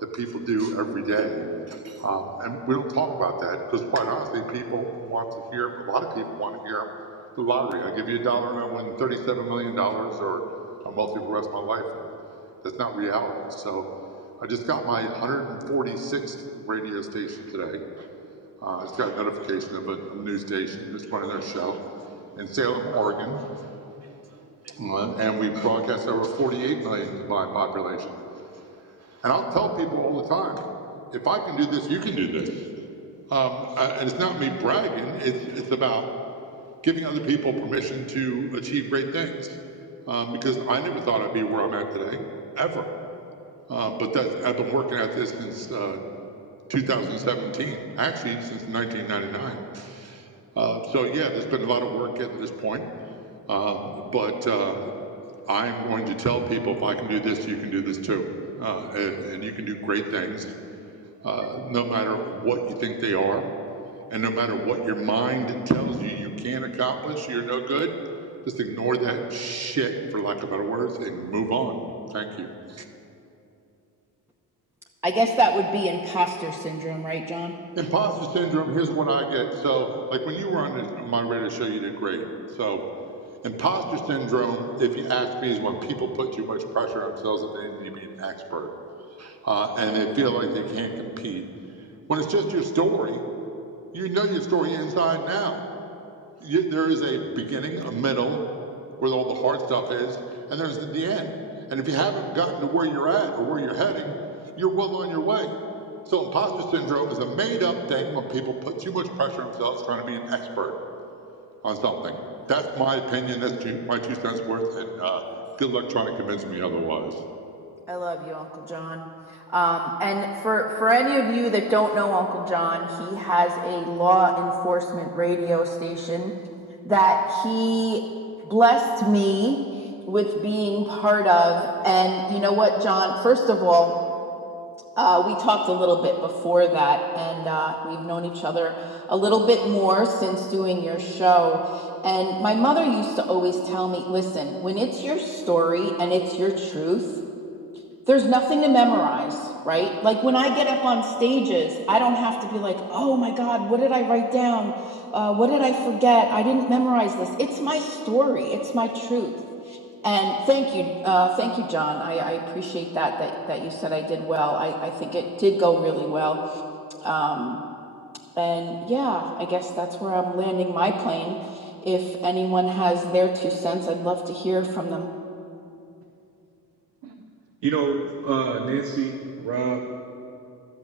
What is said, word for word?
that people do every day. Um, and we don't talk about that because quite honestly, people want to hear, a lot of people want to hear the lottery. I give you a dollar and I win thirty-seven million dollars or I'm wealthy for the rest of my life. That's not reality. So I just got my one hundred forty-sixth radio station today. Uh, it's got a notification of a, a news station that's running their show in Salem, Oregon. Uh, and we broadcast over forty-eight million combined population. And I'll tell people all the time, if I can do this, you can do this. Um, and it's not me bragging, it's, it's about giving other people permission to achieve great things. Um, because I never thought I'd be where I'm at today, ever. Uh, but that, I've been working at this since uh, two thousand seventeen, actually since nineteen ninety-nine. Uh, so yeah, there's been a lot of work getting to this point. Uh, but uh, I'm going to tell people, if I can do this, you can do this too. Uh, and, and you can do great things, uh, no matter what you think they are, and no matter what your mind tells you you can't accomplish, you're no good, just ignore that shit, for lack of better words, and move on. Thank you. I guess that would be imposter syndrome, right, John? Imposter syndrome, here's what I get. So, like when you were on, this, on my radio show, you did great. So, imposter syndrome, if you ask me, is when people put too much pressure on themselves that they need to be an expert. Uh, and they feel like they can't compete. When it's just your story, you know your story inside and out. You, there is a beginning, a middle, where all the hard stuff is, and there's the end. And if you haven't gotten to where you're at or where you're heading, you're well on your way. So imposter syndrome is a made-up thing when people put too much pressure on themselves trying to be an expert on something. That's my opinion, that's two, my two cents worth, and uh, good luck trying to convince me otherwise. I love you, Uncle John. Um, and for, for any of you that don't know Uncle John, he has a law enforcement radio station that he blessed me with being part of. And you know what, John? First of all, uh, we talked a little bit before that, and uh, we've known each other a little bit more since doing your show. And my mother used to always tell me, listen, when it's your story and it's your truth, there's nothing to memorize, right? Like when I get up on stages, I don't have to be like, oh my God, what did I write down? Uh, what did I forget? I didn't memorize this. It's my story. It's my truth. And thank you, uh, thank you, John. I, I appreciate that, that, that you said I did well. I, I think it did go really well. Um, and yeah, I guess that's where I'm landing my plane. If anyone has their two cents, I'd love to hear from them. You know, uh, Nancy, Rob,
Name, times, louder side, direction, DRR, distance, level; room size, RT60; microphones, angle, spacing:
voice 1, 0.0-5.3 5.5-6.9 7.4-10.4 10.8-12.0 12.6-13.8 14.4-18.1 18.6-21.8 22.3-23.9 24.4-28.1 29.2-30.7 31.1-32.7 33.3-36.1 36.8-39.6 40.1-42.2 42.6-42.9 43.7-46.0 46.7-50.2 50.6-52.8 53.5-54.9 55.5-58.3 58.6-60.5 61.2-63.5 64.1-67.9 68.5-71.8 72.1-72.8 77.8-82.2 82.5-82.8 83.4-88.7 89.2-91.5 92.1-93.2 93.9-95.6 96.4-98.4 99.0-100.2 100.5-101.3 101.7-104.1 104.6-105.5 106.1-110.7 111.6-112.2 112.5-115.2 115.6-117.2, right 4 dB, 40° right, 6 dB, 1.2 m, -26 dB
voice 2, 75.0-77.5 117.9-119.1 119.5-126.3 126.8-128.0 128.5-133.9 135.0-147.1 148.1-159.4 159.7-159.8 160.0-166.6 167.0-167.6 168.4-175.1, right 1 dB, 5° right, -1 dB, 0.9 m, -22 dB
voice 3, 177.6-179.9, right 6 dB, 90° right, 0 dB, 0.9 m, -26 dB
12.5 x 6.1 x 9.3 m, 2.7 s
cardioid pair, 65°, 40 cm